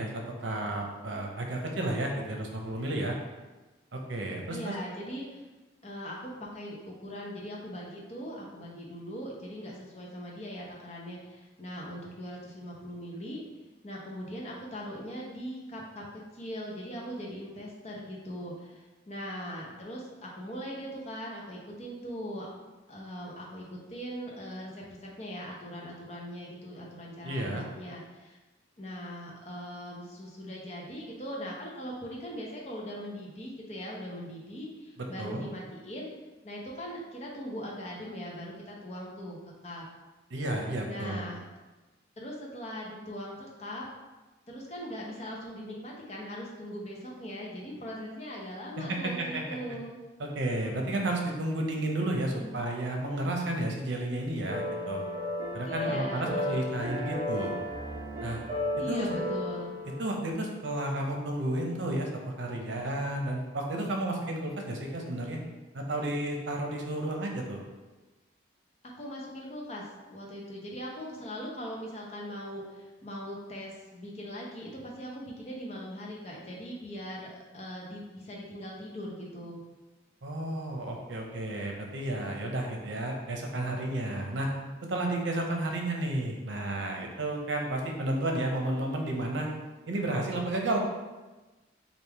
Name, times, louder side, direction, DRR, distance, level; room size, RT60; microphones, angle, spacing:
voice 1, 0.0-3.2 3.9-4.7 27.2-27.6 35.0-35.4 40.3-41.2 48.8-49.4 50.2-55.0 55.5-57.6 58.2-58.4 58.9-59.2 60.0-65.4 65.7-67.6 80.2-84.5 84.8-89.5 89.9-90.8, right 1 dB, 85° right, 1 dB, 0.7 m, -32 dB
voice 2, 4.5-5.4 5.8-13.4 13.8-22.5 22.9-28.4 28.8-36.1 36.4-39.4 39.6-39.8 40.9-41.4 42.2-43.9 44.5-50.0 52.0-52.5 55.7-56.6 58.8-59.7 69.0-79.6, equal, 35° left, -2 dB, 0.7 m, -40 dB
sound 1, 54.5-60.3, left 1 dB, 30° right, 0.7 m, -34 dB
3.4 x 2.5 x 4.5 m, 1.2 s
head